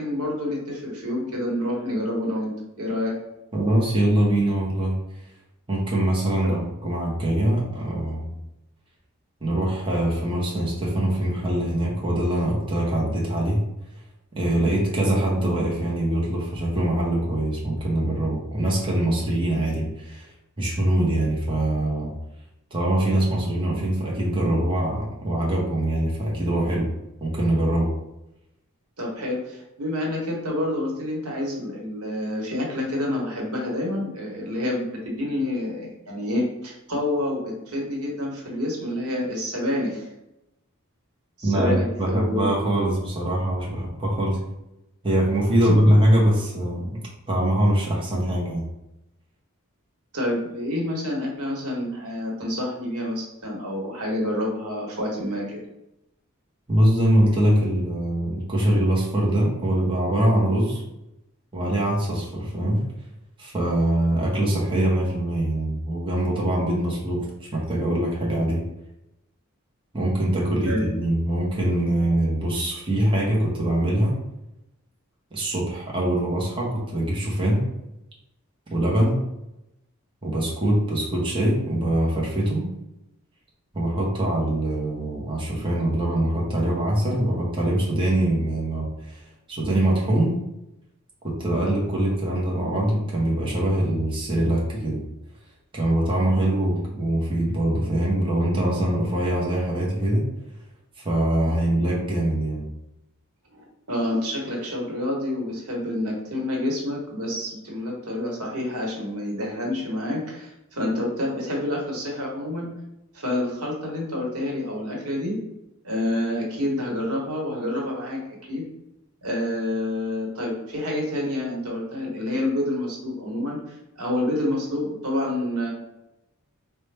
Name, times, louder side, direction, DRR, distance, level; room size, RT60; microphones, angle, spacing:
voice 1, 0.0-2.5 2.8-3.1 6.4-6.5 29.0-40.1 41.4-42.5 45.6-45.8 50.1-55.6 70.6-70.9 103.5-112.7 113.1-115.3 115.8-118.2 118.5-118.6 119.2-125.7, left 1 dB, 85° right, -1 dB, 1.0 m, -28 dB
voice 2, 3.5-5.0 5.7-8.3 9.4-13.6 14.3-20.3 20.6-22.2 22.7-26.9 27.2-27.9 41.4-44.4 45.0-47.0 47.3-48.6 56.7-60.8 61.5-62.8 63.4-68.6 69.9-74.2 75.3-77.6 78.7-79.2 80.2-82.7 83.7-89.2 89.5-90.4 91.2-95.0 95.7-100.3 101.0-102.6, right 1 dB, 25° right, -4 dB, 0.7 m, -23 dB
3.9 x 2.2 x 3.3 m, 0.89 s
head